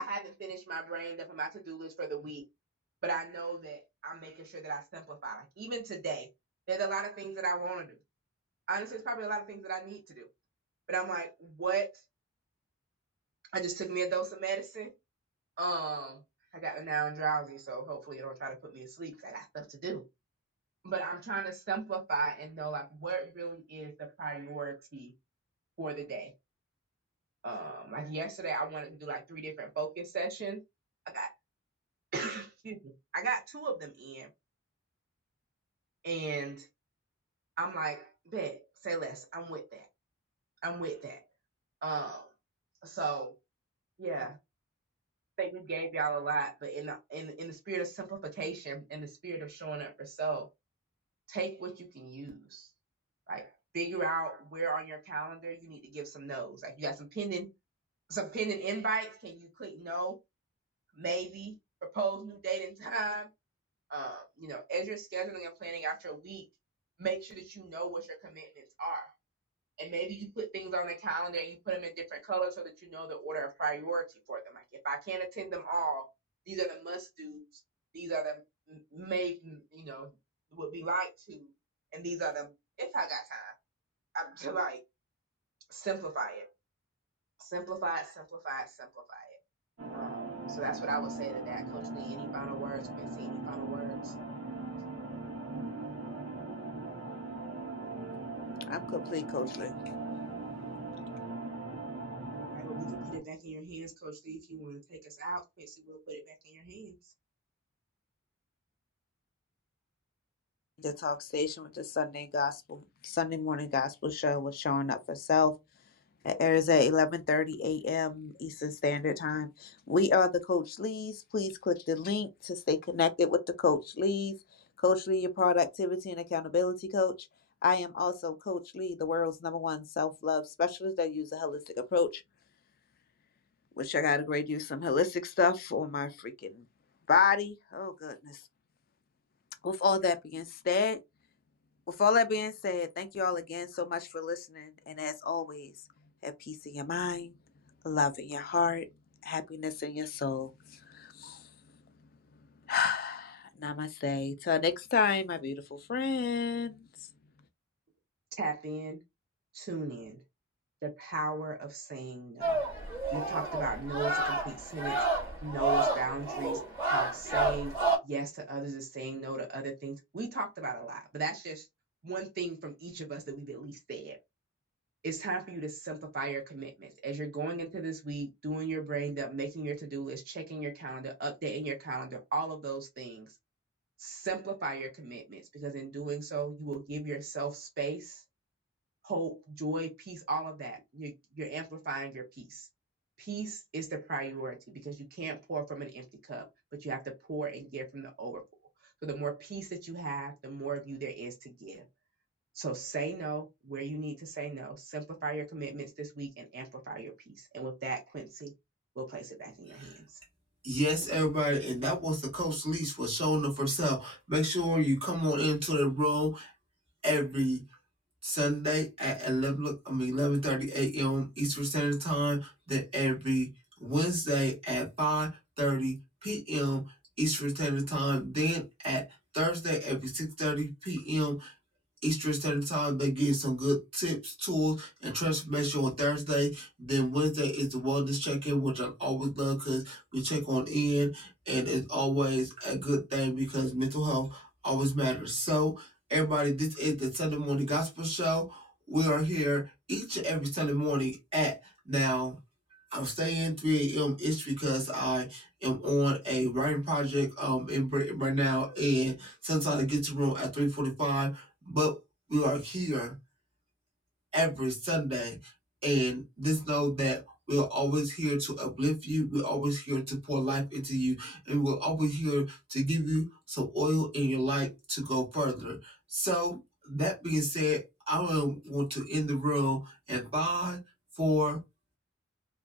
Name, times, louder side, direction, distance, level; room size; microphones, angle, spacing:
voice 1, 0.0-2.4 3.0-6.3 6.7-8.0 8.7-10.3 10.9-11.9 13.5-14.9 15.6-16.2 16.5-20.0 20.8-25.1 25.8-26.3 27.4-30.6 31.1-31.3 32.1-34.3 36.0-36.7 37.6-39.9 40.6-41.2 41.8-42.3 42.8-43.3 44.0-44.4 45.4-50.5 51.3-52.7 53.3-57.5 58.1-60.2 61.0-61.5 61.8-63.3 63.9-66.4 67.0-69.1 69.8-76.0 76.5-77.4 77.9-78.4 78.7-80.1 80.5-81.4 81.9-82.5 82.8-83.5 84.1-84.8 85.7-86.5 87.4-89.4 89.9-94.1 102.3-106.9 158.3-159.0 159.5-160.2 160.8-162.6 163.1-165.0 165.4-166.6 166.9-167.7 168.0-171.7 172.0-174.2 175.0-183.3 184.0-188.2 189.0-192.7 193.2-196.5 196.8-198.4 199.0-201.8 202.5-208.5 209.0-210.2, right 4 dB, 50° right, 0.5 m, -36 dB
sound 1, 89.8-103.2, right 3 dB, 85° right, 0.8 m, -39 dB
voice 2, 98.7-99.8 110.8-115.5 116.2-124.3 124.8-127.1 127.6-131.6 131.9-132.2 133.8-136.6 137.1-138.4 139.6-141.0 141.9-145.7 146.2-147.3 147.8-148.9 149.2-150.5 150.9-151.4 152.7-156.8, left 5 dB, 45° left, 0.3 m, -30 dB
sound 2, 162.4-168.0, right 2 dB, 10° right, 1.3 m, -30 dB
voice 3, 210.6-216.5 217.0-217.6 218.2-223.5 223.8-226.8 227.2-229.0 229.3-231.5 232.0-251.6 251.9-252.3 252.9-262.0 262.3-263.1 264.3-265.4 265.8-267.2 267.5-276.6 276.8-280.8 281.2-281.6, equal, 30° right, 1.0 m, -30 dB
2.5 x 2.2 x 2.2 m
head